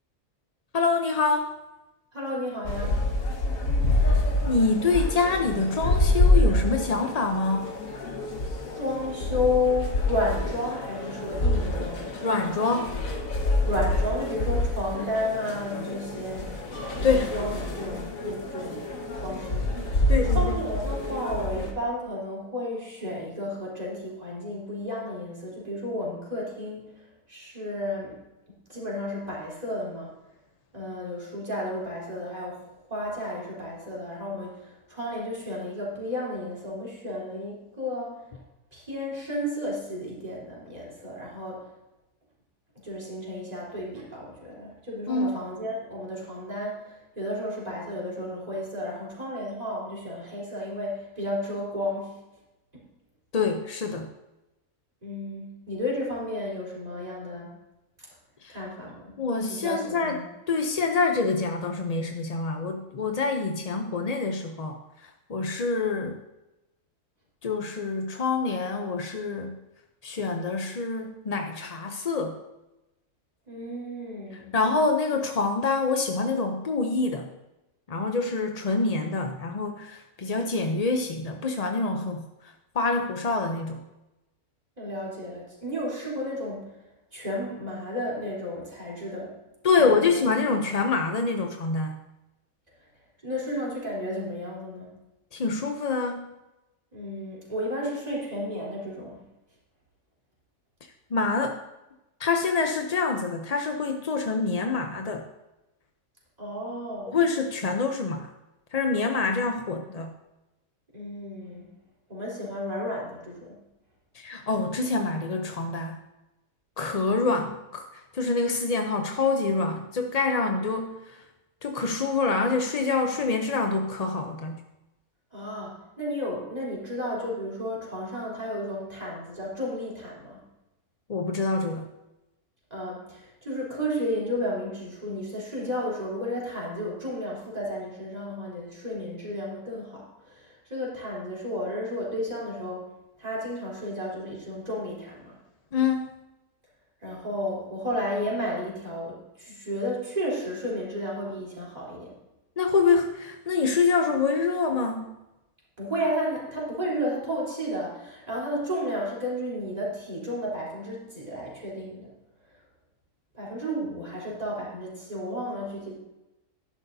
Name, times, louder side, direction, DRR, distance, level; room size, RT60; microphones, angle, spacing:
voice 1, 0.7-1.5 4.0-7.7 12.2-13.0 17.0-17.3 20.1-20.5 45.1-45.4 53.3-54.1 58.4-58.6 59.2-66.2 67.4-69.5 70.0-72.4 74.3-77.3 77.9-83.8 89.6-92.0 95.3-96.3 101.1-101.6 102.2-105.2 107.1-108.3 108.7-110.1 114.1-116.0 116.8-121.2 121.6-124.6 131.1-131.9 145.7-146.1 152.6-155.1, left 4 dB, 45° left, 4 dB, 0.5 m, -26 dB
voice 2, 2.1-3.0 8.7-12.1 13.6-16.6 17.0-17.1 17.3-18.8 19.2-28.2 28.7-30.1 30.7-32.6 32.9-38.2 38.7-41.7 42.8-52.2 52.7-52.8 55.0-57.5 58.5-59.2 59.5-60.3 73.5-74.6 84.8-86.7 87.1-89.3 89.8-90.1 93.2-94.9 96.9-99.2 106.4-107.2 109.2-109.4 110.9-111.7 112.1-113.5 117.2-117.4 125.3-130.4 132.7-142.9 143.2-145.4 147.0-152.1 155.8-162.1 163.3-165.9, left 1 dB, 25° right, -5 dB, 3.8 m, -32 dB
sound 1, 2.6-21.7, left 1 dB, 65° left, 1.8 m, -27 dB
11.5 x 11.0 x 2.7 m, 0.96 s
omnidirectional pair, 1.5 m